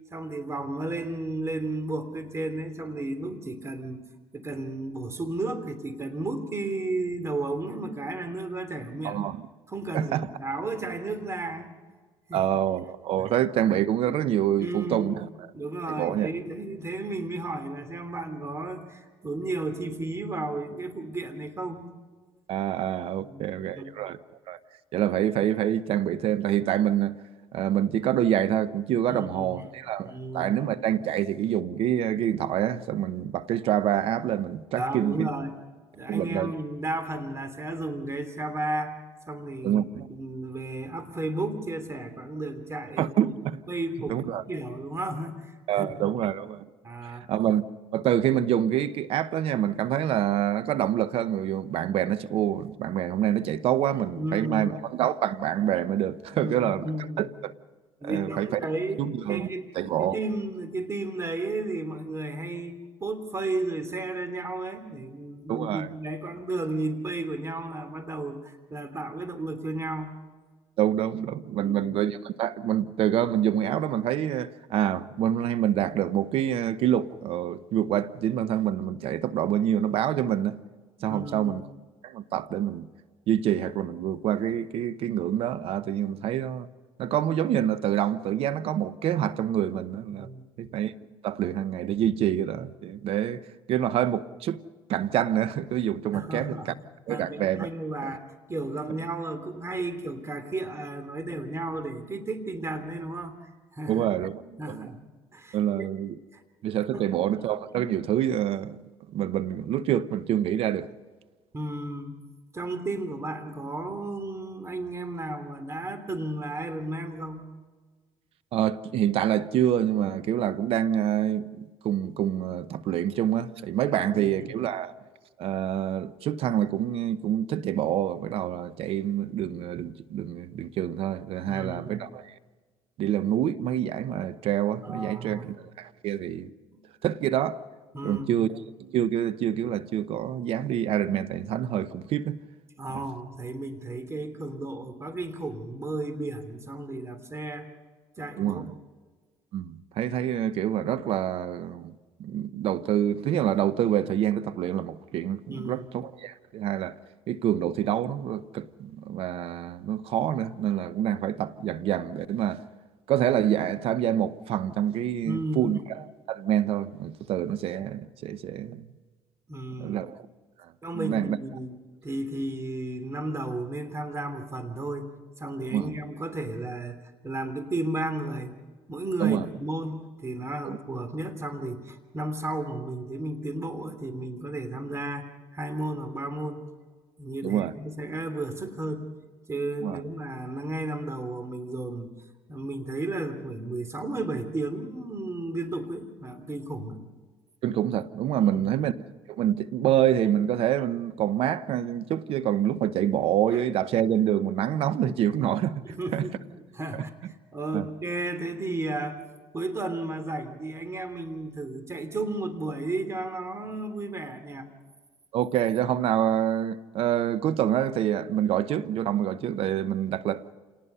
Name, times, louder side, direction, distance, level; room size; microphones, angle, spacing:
voice 1, 0.1-4.0 4.3-9.2 9.7-11.7 12.3-12.4 13.2-13.3 14.6-15.2 15.5-21.9 23.2-23.9 29.1-29.6 30.0-30.5 34.8-35.5 35.9-38.9 39.3-39.8 40.1-43.1 43.7-46.1 46.8-47.3 54.1-54.8 56.3-57.3 58.0-59.7 60.0-70.1 71.6-71.9 81.1-81.5 90.1-90.5 96.1-96.7 97.1-103.4 103.7-104.1 104.3-105.0 105.3-105.9 106.3-106.4 106.9-107.2 111.5-112.2 112.5-117.4 124.1-124.4 131.4-132.0 134.8-135.5 137.9-138.4 142.8-147.7 148.2-148.6 155.5-155.9 165.2-165.7 169.5-170.0 170.8-171.8 172.0-175.1 175.4-177.0 177.2-178.6 178.9-186.6 187.2-189.1 189.5-192.1 192.5-197.0 198.4-198.8 203.5-203.6 205.8-206.3 206.7-207.1 207.5-209.2 209.5-214.7, right 2 dB, 25° right, 3.1 m, -33 dB
voice 2, 9.0-9.4 9.9-10.3 12.3-15.3 15.9-16.3 22.5-24.2 24.5-24.6 24.9-27.2 27.5-35.3 36.1-36.5 39.6-40.1 43.0-43.6 44.1-44.4 45.7-46.7 47.0-57.5 58.0-58.6 59.0-59.5 59.7-60.2 65.5-65.9 70.8-80.6 81.0-81.6 82.0-82.9 83.3-86.7 87.0-90.3 90.6-90.9 91.2-93.4 93.7-94.6 94.9-96.7 97.1-97.7 98.0-98.1 98.9-99.0 103.9-104.4 104.7-104.9 105.5-106.2 106.6-108.8 109.1-110.9 118.5-124.9 125.4-132.3 133.0-136.5 137.0-137.6 138.0-142.4 148.4-148.7 149.5-156.9 157.3-162.6 163.1-168.9 169.8-170.2 170.6-171.4 175.7-175.9 179.2-179.5 180.6-180.8 187.4-187.7 189.8-190.0 197.6-198.9 199.3-205.8 206.1-206.3 206.9-207.0 207.7-207.9 215.3-220.5, right 11 dB, 65° right, 0.9 m, -26 dB
27.5 x 19.0 x 5.7 m
supercardioid pair, 90°, 11 cm